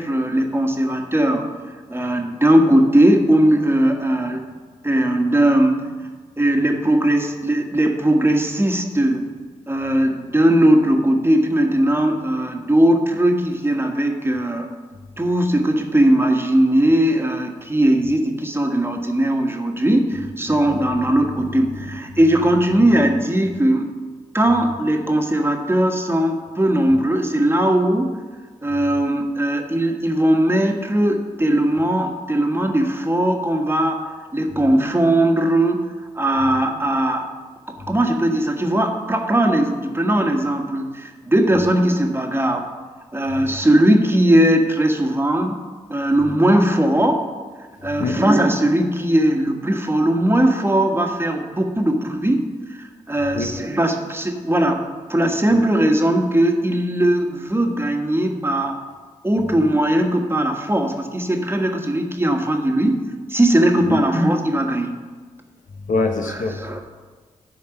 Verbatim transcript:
les conservateurs euh, d'un côté, au, euh, euh, euh, les, progress, les, les progressistes euh, d'un autre côté, et puis maintenant euh, d'autres qui viennent avec euh, tout ce que tu peux imaginer euh, qui existe et qui sort de l'ordinaire aujourd'hui, sont dans, dans l'autre côté. Et je continue à dire que quand les conservateurs sont peu nombreux, c'est là où euh, euh, ils, ils vont mettre tellement, tellement d'efforts qu'on va les confondre à, à... Comment je peux dire ça? Tu vois, prends un exemple, prenons un exemple. Deux personnes qui se bagarrent. Euh, celui qui est très souvent euh, le moins fort euh, face à celui qui est le plus fort. Le moins fort va faire beaucoup de bruit. Euh, parce, voilà, pour la simple raison qu'il veut gagner par autre moyen que par la force, parce qu'il sait très bien que celui qui est en face de lui, si ce n'est que par la force, il va gagner. Ouais, c'est sûr.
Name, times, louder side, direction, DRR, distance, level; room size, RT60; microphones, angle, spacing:
voice 1, 0.0-1.5 1.9-4.4 4.8-5.9 6.4-9.2 9.7-14.7 15.2-23.9 24.3-28.2 28.6-34.0 34.3-35.9 36.1-37.3 37.7-42.6 43.1-45.6 45.9-47.3 47.8-54.8 55.1-58.8 59.2-63.0 63.3-65.0 66.6-66.8, right 1 dB, 15° right, 3 dB, 1.4 m, -19 dB
voice 2, 47.8-48.2 53.3-53.5 63.9-64.0 65.9-66.6, left 3 dB, 75° left, 4 dB, 1.1 m, -24 dB
10.5 x 4.5 x 5.9 m, 1.4 s
supercardioid pair, 45°, 13 cm